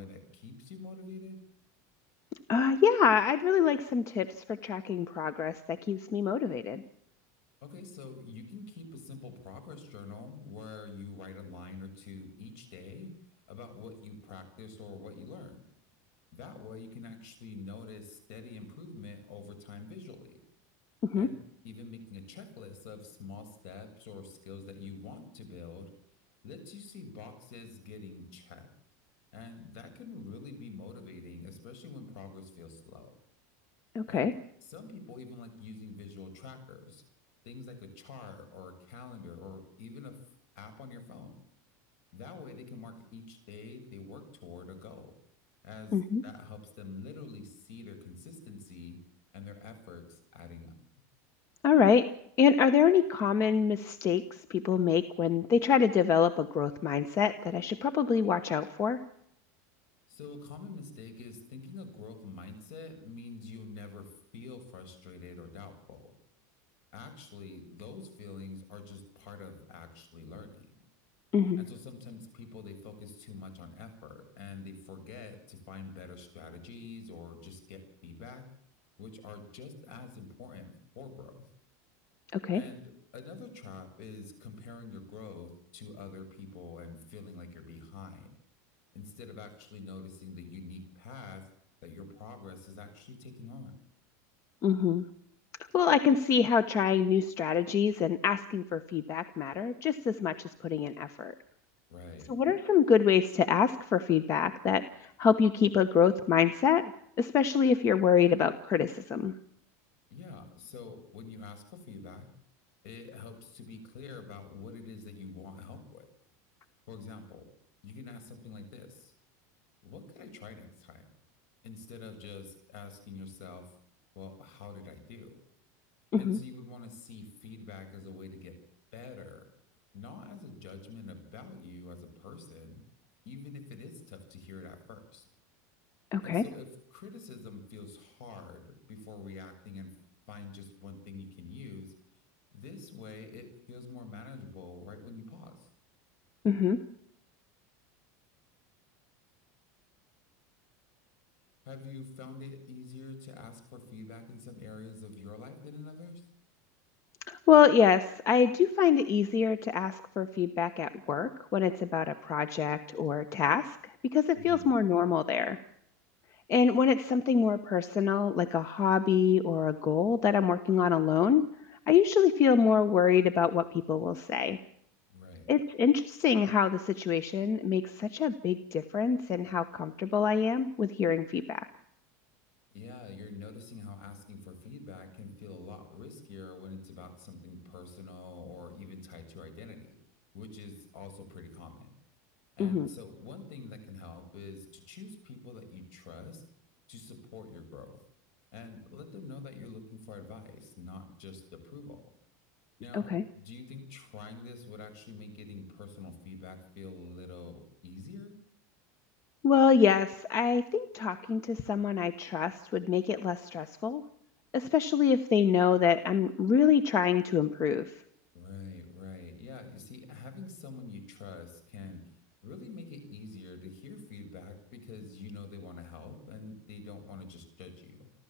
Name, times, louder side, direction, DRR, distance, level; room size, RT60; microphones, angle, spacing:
voice 1, 0.0-1.4 7.6-13.1 13.5-15.6 16.3-20.4 21.1-25.9 26.4-28.7 29.3-33.1 34.1-34.3 34.6-37.0 37.4-40.2 40.6-41.4 42.1-45.1 45.6-49.0 49.3-50.7 60.1-66.1 66.9-70.7 71.6-78.5 79.0-81.5 82.5-88.3 88.9-91.5 91.8-93.7 101.9-102.4 110.1-112.3 112.8-116.1 116.9-117.5 117.8-119.1 119.8-121.1 121.6-123.7 124.2-125.4 126.1-128.6 128.9-129.5 129.9-132.8 133.3-135.3 136.2-139.9 140.3-141.9 142.5-145.7 151.7-156.3 164.3-164.8 175.1-175.5 182.7-190.0 190.3-191.9 192.6-196.4 196.9-198.0 198.5-202.1 202.8-208.4 218.3-222.0 222.4-228.1, left 4 dB, 65° left, 9 dB, 7.2 m, -46 dB
voice 2, 2.5-5.6 5.9-6.8 21.1-21.3 33.9-34.3 45.9-46.2 51.6-52.0 52.4-59.0 71.3-71.7 82.3-82.6 94.6-95.0 95.7-101.3 102.3-106.9 107.2-109.3 126.1-126.4 136.1-136.4 146.4-146.8 157.3-165.6 166.5-171.4 171.7-174.6 175.5-181.7 192.6-192.9 202.9-203.2 209.4-214.0 214.5-218.0, left 7 dB, 35° left, 12 dB, 1.2 m, -26 dB
29.0 x 13.0 x 7.5 m, 0.71 s
supercardioid pair, 150°, 9 cm